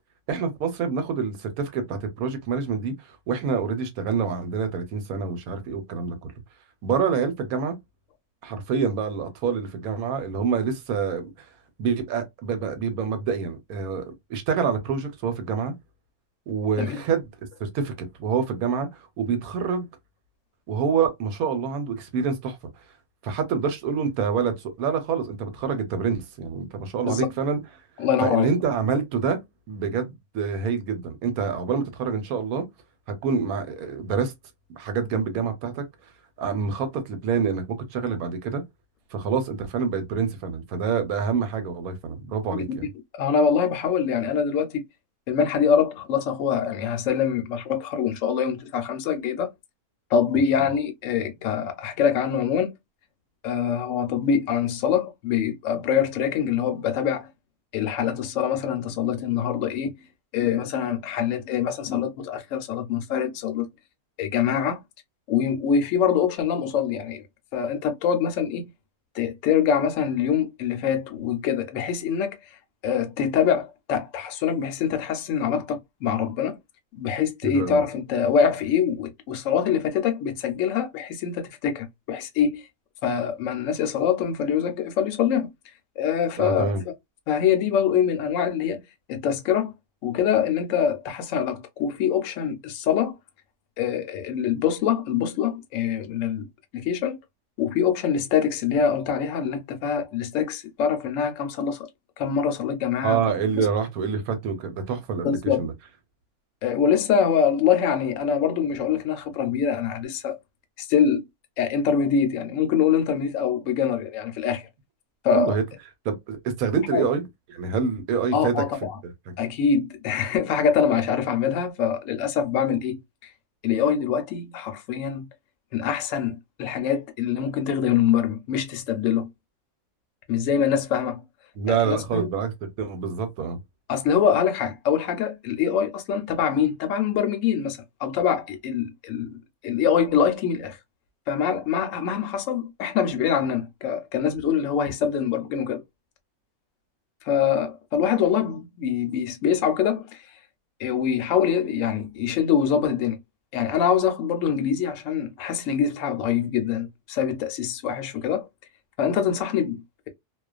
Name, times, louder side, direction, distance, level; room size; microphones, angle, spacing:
voice 1, 0.3-2.9 3.3-6.3 6.8-7.8 8.4-11.3 11.8-15.7 16.5-17.2 17.6-18.9 19.2-19.9 20.7-22.6 23.2-27.6 28.2-29.4 29.7-32.7 33.2-34.3 34.8-35.8 36.4-38.6 39.1-42.9 77.4-77.8 86.4-86.8 103.0-105.7 115.3-115.6 116.0-117.2 117.5-118.6 131.6-132.5 132.8-133.6, right 6 dB, 85° right, 1.1 m, -26 dB
voice 2, 28.0-28.5 42.5-42.6 43.2-44.8 45.3-49.5 50.1-52.7 53.4-57.3 57.7-59.9 60.3-63.7 64.2-64.8 65.3-67.2 67.5-68.7 69.1-72.4 72.8-76.6 76.9-82.6 83.0-85.5 86.0-86.7 87.3-88.8 89.1-89.7 90.0-93.1 93.8-96.5 96.7-97.2 97.6-101.9 102.2-103.2 103.6-103.7 105.2-105.6 106.6-110.4 110.8-111.2 111.6-114.7 115.2-115.6 116.9-117.1 118.3-119.0 119.4-123.0 123.6-125.3 125.7-129.3 130.3-131.2 131.7-132.3 133.9-140.8 141.3-145.8 147.3-150.2 150.8-153.2 153.5-158.5 159.0-160.1, left 8 dB, 70° left, 0.9 m, -24 dB
2.4 x 2.2 x 2.3 m
omnidirectional pair, 1.5 m